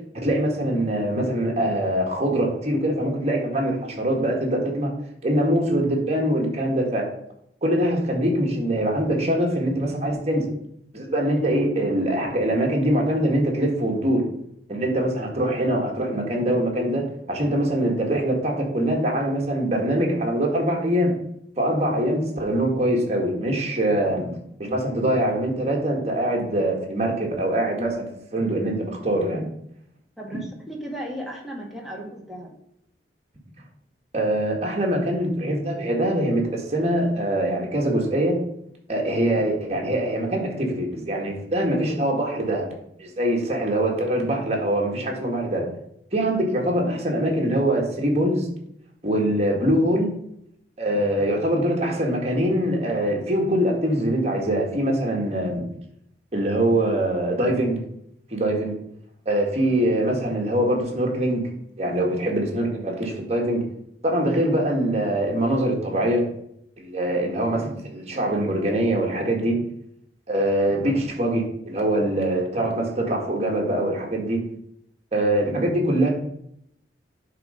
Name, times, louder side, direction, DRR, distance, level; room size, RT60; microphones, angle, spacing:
voice 1, 0.2-4.9 5.2-7.1 7.6-10.5 10.9-14.2 14.7-21.1 21.6-28.1 28.3-29.5 30.3-30.4 34.1-38.4 38.9-45.7 46.1-48.5 49.0-50.1 50.8-55.6 56.3-57.8 58.3-58.7 59.3-61.4 61.8-63.6 64.0-66.2 66.8-69.6 70.3-74.4 75.1-76.1, right 1 dB, 40° right, 0 dB, 1.9 m, -23 dB
voice 2, 30.2-32.5, equal, ahead, -3 dB, 1.9 m, -36 dB
10.0 x 4.1 x 5.2 m, 0.74 s
head